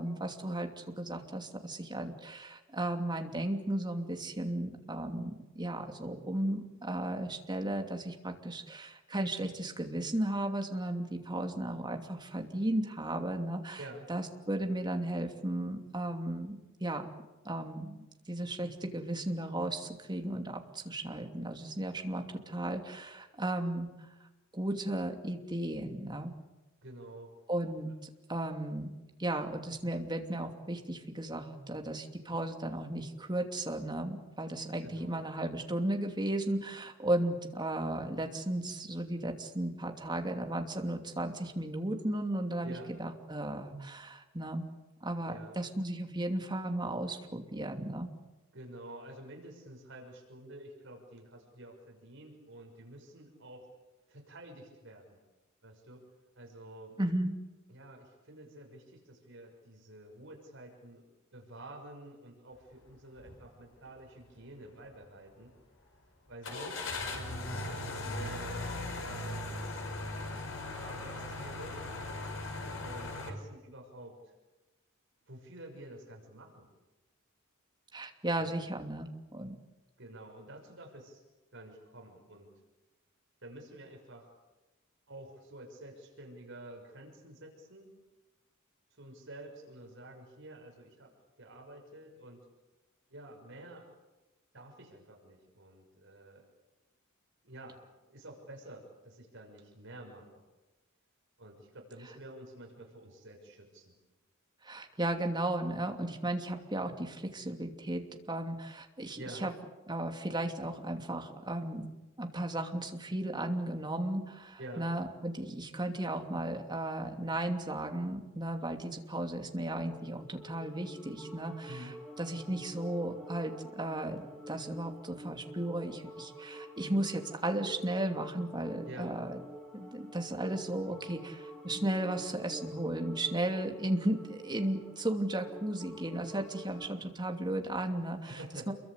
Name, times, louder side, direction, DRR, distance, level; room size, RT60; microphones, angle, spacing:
voice 1, 0.0-13.8 14.1-17.1 17.4-24.1 24.5-26.3 27.5-44.7 45.0-48.1 57.0-57.4 77.9-79.6 104.6-109.5 109.9-111.9 112.2-121.9 122.2-129.4 129.7-138.4 138.7-138.8, right 1 dB, 20° right, 4 dB, 2.7 m, -35 dB
voice 2, 26.8-27.3 34.8-35.2 42.6-42.9 45.3-45.6 48.5-53.7 54.1-55.2 55.6-56.0 56.3-57.0 57.7-61.1 61.3-65.5 66.3-69.8 70.7-71.8 72.8-74.3 75.3-76.7 78.4-78.6 80.0-81.2 81.5-82.5 83.4-84.3 85.1-87.9 89.0-91.1 91.4-92.5 93.1-93.9 94.5-96.5 97.4-100.4 101.4-103.9 109.1-109.5 114.6-114.9 121.6-122.0 128.9-129.1 138.2-138.7, right 1 dB, 65° right, 2 dB, 6.3 m, -49 dB
sound 1, 63.2-63.4 63.9-64.0 66.4-73.3, left 2 dB, 65° left, 5.9 m, -38 dB
sound 2, 119.4-137.0, equal, ahead, 5.1 m, -48 dB
29.0 x 23.0 x 8.3 m, 1.1 s
head